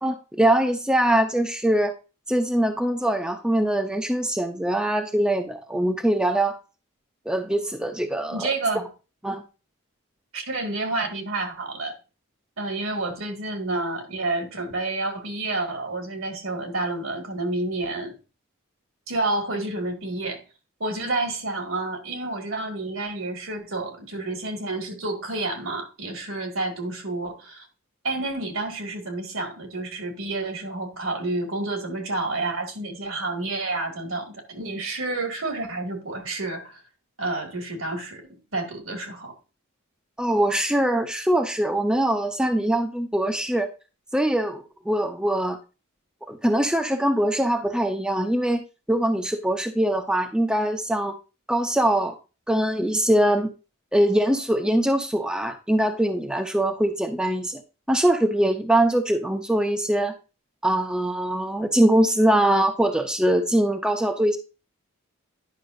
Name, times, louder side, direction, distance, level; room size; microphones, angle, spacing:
voice 1, 0.0-1.9 2.3-6.6 7.3-8.5 9.2-9.4 40.2-43.7 44.1-45.6 46.3-51.1 51.5-52.1 52.5-53.5 53.9-57.6 57.9-60.1 60.6-64.4, right 1 dB, 5° right, 0.7 m, -22 dB
voice 2, 8.3-8.9 10.3-12.0 12.6-18.2 19.1-20.4 20.8-27.7 28.0-36.8 37.2-39.4, right 2 dB, 65° right, 2.0 m, -29 dB
10.5 x 5.9 x 2.6 m
head